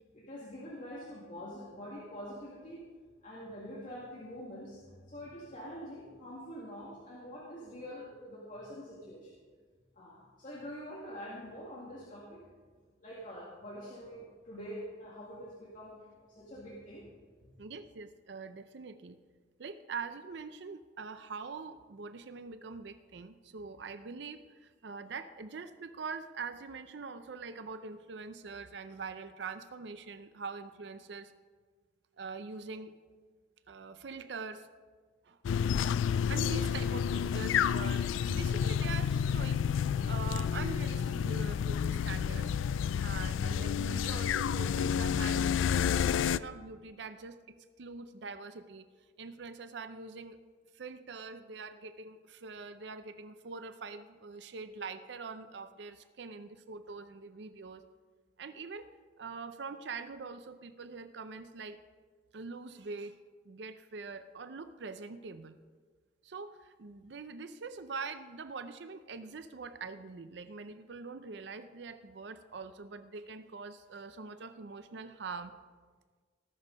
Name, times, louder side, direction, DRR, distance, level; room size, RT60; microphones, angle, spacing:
voice 1, 0.1-2.9 3.2-9.3 10.0-12.4 13.0-16.0 16.3-17.1, equal, 40° left, -6 dB, 2.1 m, -45 dB
voice 2, 17.6-19.2 19.6-31.3 32.2-33.0 33.7-34.7 35.2-35.4 36.3-42.5 43.0-47.4 47.8-48.9 49.2-50.4 50.7-57.8 58.4-58.9 59.2-61.8 62.3-65.6 66.2-75.6, right 4 dB, 60° right, 11 dB, 0.5 m, -43 dB
sound 1, 35.4-46.4, left 7 dB, 85° left, 0.3 m, -30 dB
18.5 x 6.3 x 5.3 m, 1.5 s
head